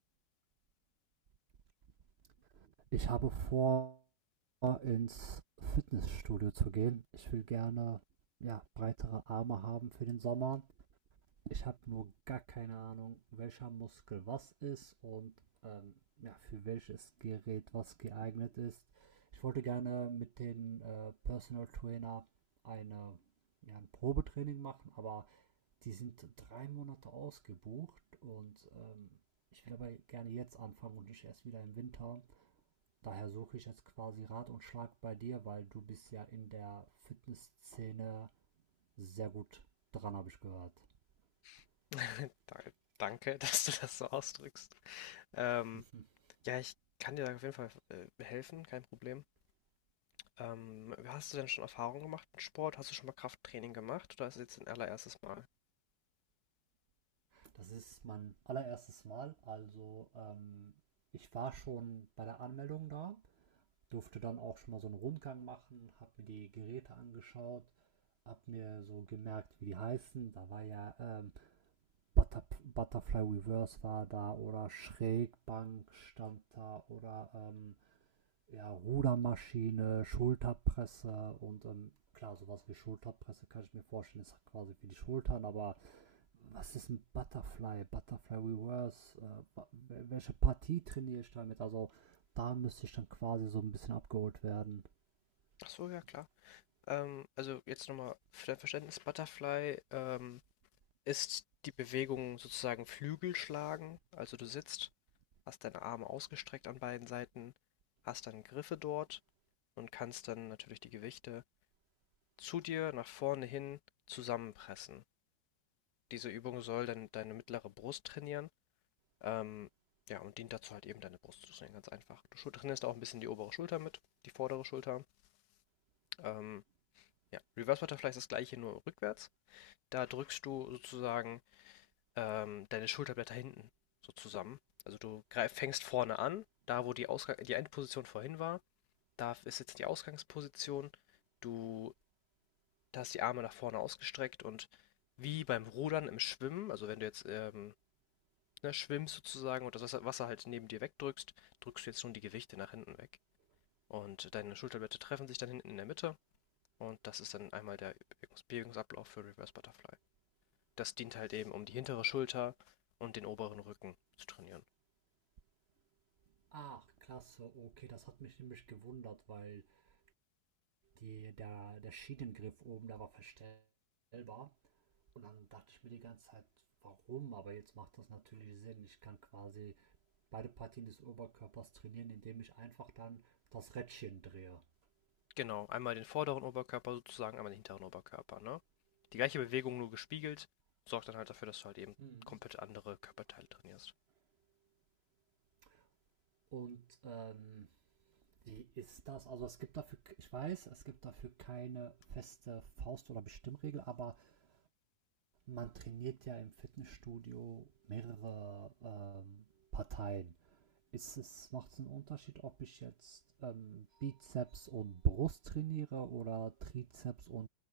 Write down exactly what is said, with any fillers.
Ich habe vor, ins Fitnessstudio zu gehen. Ich will gerne, ja, breitere Arme haben für den Sommer. Ich habe nur gar keine Ahnung, welcher Muskel was ist und ähm, ja, für welches Gerät was geeignet ist. Ich wollte gerne mit dem äh, Personal Trainer eine, ja, ein Probetraining machen, aber die sind drei Monate ausgebucht und ähm, ich will aber gerne jetzt anfangen und nicht erst wieder im Winter. Daher suche ich jetzt quasi Rat und Schlag bei dir, weil du bist ja in der Fitnessszene sehr gut dran, habe ich gehört. Da- Danke, dass du das so ausdrückst. Ähm, Mhm. ja, ich kann dir da auf jeden Fall äh, helfen, kein Problem. Ähm, hast du denn schon Erfahrung gemacht mit Sport? Hast du schon mal Krafttraining gemacht oder ist es jetzt dein allererstes Mal? Das ist mein allererstes Mal. Also ähm, ich war schon bei der Anmeldung da, durfte dann auch schon mal so einen Rundgang machen, habe mir die Geräte angeschaut, habe mir so gemerkt, wie die heißen. Da war ja ähm, Butter Butterfly Reverse war da oder Schrägbank stand da oder ähm, ja, Rudermaschine, Schulterpresse und ähm, klar, sowas wie Schulterpresse kann ich mir vorstellen, ist quasi für die Schultern, aber was ist ein Butterfly, Butterfly Reverse, äh, wa- wel- welche Partie trainiere ich damit? Also da müsste ich dann quasi so ein bisschen abgeholt werden. Ach so, ja klar. Ähm, also jetzt nochmal für dein Verständnis, Butterfly ähm, ist die Bewegung sozusagen Flügelschlagen. Also du sitzt, hast deine Arme ausgestreckt an beiden Seiten, hast dann Griffe dort und kannst dann natürlich die Gewichte zu dir nach vorne hin zusammenpressen. Diese Übung soll dann deine mittlere Brust trainieren. Ähm, ja, und dient dazu halt eben deine Brust zu trainieren, ganz einfach. Du schu- trainierst auch ein bisschen die obere Schulter mit, die vordere Schulter. Ähm, ja, Reverse Butterfly ist das gleiche, nur rückwärts. Da drückst du sozusagen ähm, deine Schulterblätter hinten so zusammen. Also du greif, fängst vorne an, da wo die Ausgang die Endposition vorhin war, da ist jetzt die Ausgangsposition. Du da hast die Arme nach vorne ausgestreckt und wie beim Rudern im Schwimmen, also wenn du jetzt ähm, ne, schwimmst sozusagen und das Wasser, Wasser halt neben dir wegdrückst, drückst du jetzt nun die Gewichte nach hinten weg. Und deine Schulterblätter treffen sich dann hinten in der Mitte und das ist dann einmal der Bewegungs Bewegungsablauf für Reverse Butterfly. Das dient halt eben, um die hintere Schulter und den oberen Rücken zu trainieren. Ach, klasse, okay, das hat mich nämlich gewundert, weil die, der, der Schienengriff oben, der war verstellbar. Und dann dachte ich mir die ganze Zeit, warum? Aber jetzt macht das natürlich Sinn. Ich kann quasi beide Partien des Oberkörpers trainieren, indem ich einfach dann das Rädchen drehe. Genau, einmal den vorderen Oberkörper sozusagen, einmal den hinteren Oberkörper, ne? Die gleiche Bewegung nur gespiegelt, sorgt dann halt dafür, dass du halt eben Mhm. komplett andere Körperteile trainierst. Und ähm, wie ist das? Also es gibt dafür, ich weiß, es gibt dafür keine feste Faust- oder Bestimmregel, aber man trainiert ja im Fitnessstudio mehrere ähm, Parteien. Ist es, macht es einen Unterschied, ob ich jetzt ähm, Bizeps und Brust trainiere oder Trizeps und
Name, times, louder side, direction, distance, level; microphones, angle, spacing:
voice 1, 2.5-4.0 4.6-8.0 8.4-10.7 11.5-15.3 15.6-22.3 22.6-23.2 23.6-25.5 25.8-29.2 29.5-32.5 33.0-38.3 39.0-39.6 39.9-40.9 45.9-46.0 57.3-60.7 61.1-63.2 63.9-67.7 68.3-71.6 72.1-78.0 78.5-94.8 166.5-169.8 171.0-173.6 174.1-174.5 175.2-176.5 176.8-179.9 180.3-184.6 192.0-192.4 195.6-195.8 196.5-197.7 198.4-204.4 205.5-209.5 209.7-210.6 210.9-217.5, right 8 dB, 55° right, 0.7 m, -42 dB
voice 2, 41.9-42.7 43.0-45.8 46.4-46.7 47.0-49.2 50.4-55.5 95.6-96.6 96.9-100.4 101.1-104.9 105.5-107.5 108.0-109.2 109.8-111.4 112.4-113.8 114.1-115.0 116.1-118.5 119.2-119.7 120.1-123.9 124.2-125.0 126.2-126.6 127.0-127.1 127.3-131.9 132.2-133.7 134.2-134.6 134.9-138.6 139.2-140.9 141.4-141.9 142.9-144.7 145.2-147.7 148.6-153.1 153.9-156.2 156.8-158.0 158.3-159.8 160.8-162.5 163.0-163.9 164.3-164.6 185.4-188.6 189.1-190.5 190.9-191.9 192.3-193.9, left 13 dB, 70° left, 1.1 m, -41 dB
omnidirectional pair, 1.9 m